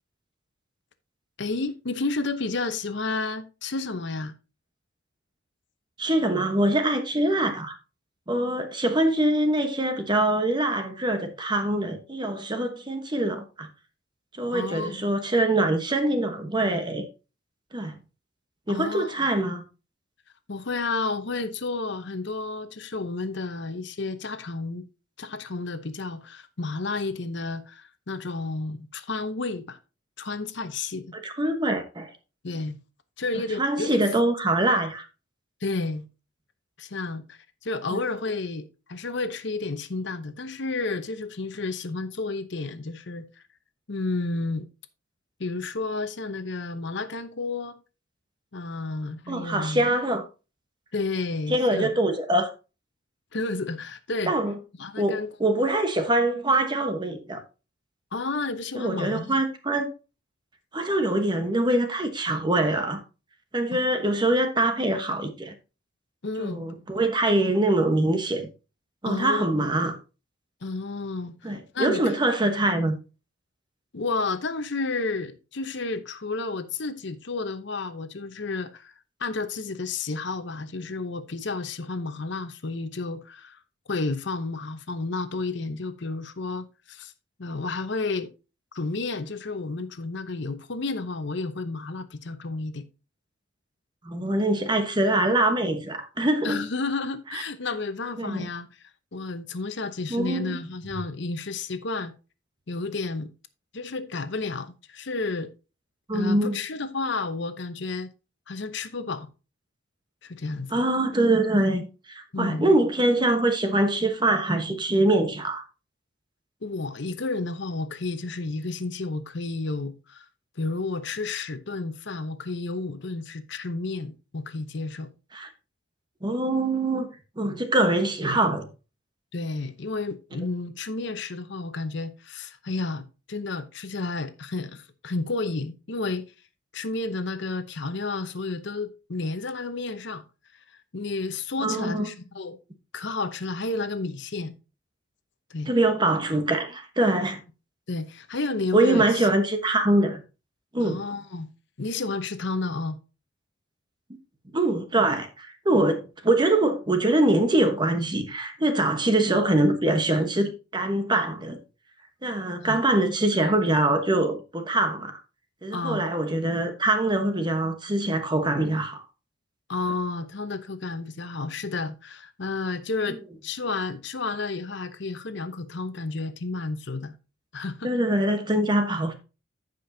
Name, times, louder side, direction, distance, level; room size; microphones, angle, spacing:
voice 1, 1.4-4.3 14.5-15.0 18.7-19.3 20.5-24.8 25.2-29.8 30.2-31.1 32.4-32.8 33.2-34.0 35.6-36.1 36.8-43.2 43.9-44.7 45.4-47.8 48.5-49.9 50.9-51.9 53.3-54.3 54.8-55.3 58.1-59.4 66.2-66.6 69.0-69.7 70.6-72.0 73.9-78.9 79.2-83.6 83.9-87.1 87.4-88.3 88.7-92.8 96.4-98.7 99.1-102.1 102.7-103.3 103.7-105.5 106.1-108.1 108.5-109.3 110.2-110.8 112.3-112.6 116.6-120.3 120.6-125.1 129.3-136.3 136.7-140.2 140.9-142.6 142.9-144.5 145.5-145.7 147.9-149.3 150.8-151.5 151.8-153.0 162.6-162.8 165.7-166.1 169.7-177.1 177.5-177.9, left 3 dB, 60° left, 0.8 m, -31 dB
voice 2, 6.0-7.7 8.3-13.7 14.4-17.0 17.7-17.9 18.7-19.6 31.1-32.1 33.6-35.0 37.9-38.0 49.3-50.2 51.5-52.5 54.3-54.5 55.0-57.4 58.7-59.9 60.7-63.0 63.5-65.5 66.4-68.5 69.0-70.0 71.4-73.0 94.0-96.6 97.3-97.4 98.2-98.5 100.1-100.6 100.9-101.0 106.1-106.6 110.7-115.6 125.3-125.5 126.2-127.1 127.4-128.7 141.6-142.1 145.7-147.4 148.7-150.2 150.7-151.0 154.5-161.6 162.2-165.2 165.6-169.0 177.8-179.1, right 1 dB, 25° right, 1.1 m, -24 dB
15.0 x 5.2 x 2.7 m
head